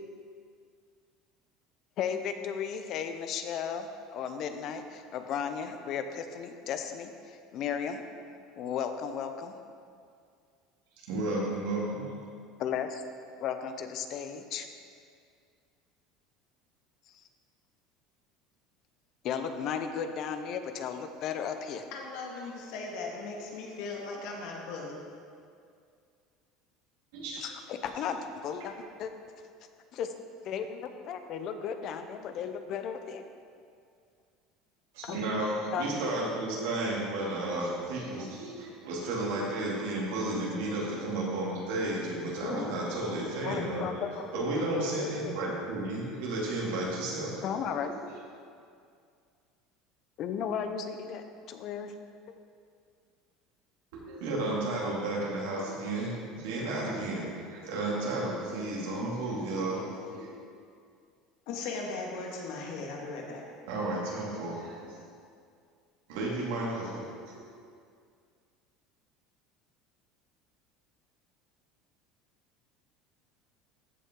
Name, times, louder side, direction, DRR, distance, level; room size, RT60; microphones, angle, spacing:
voice 1, 2.0-8.0 8.6-9.6 12.6-13.0 13.4-14.7 19.2-21.9 27.4-29.1 29.9-30.1 30.4-33.2 35.0-35.2 35.7-35.9 42.4-42.8 43.4-45.0 45.2-45.4 47.4-47.9 50.2-51.9, left 7 dB, 45° left, 8 dB, 0.6 m, -35 dB
voice 2, 11.1-12.1 27.1-27.4 34.9-47.4 47.8-48.0 54.1-60.3 63.7-65.0 66.1-67.5, right 2 dB, 85° right, -4 dB, 2.5 m, -33 dB
voice 3, 21.9-25.0 61.5-63.4, left 3 dB, 70° left, -1 dB, 1.8 m, -38 dB
14.0 x 5.5 x 3.7 m, 2.2 s
cardioid pair, 150°, 0 cm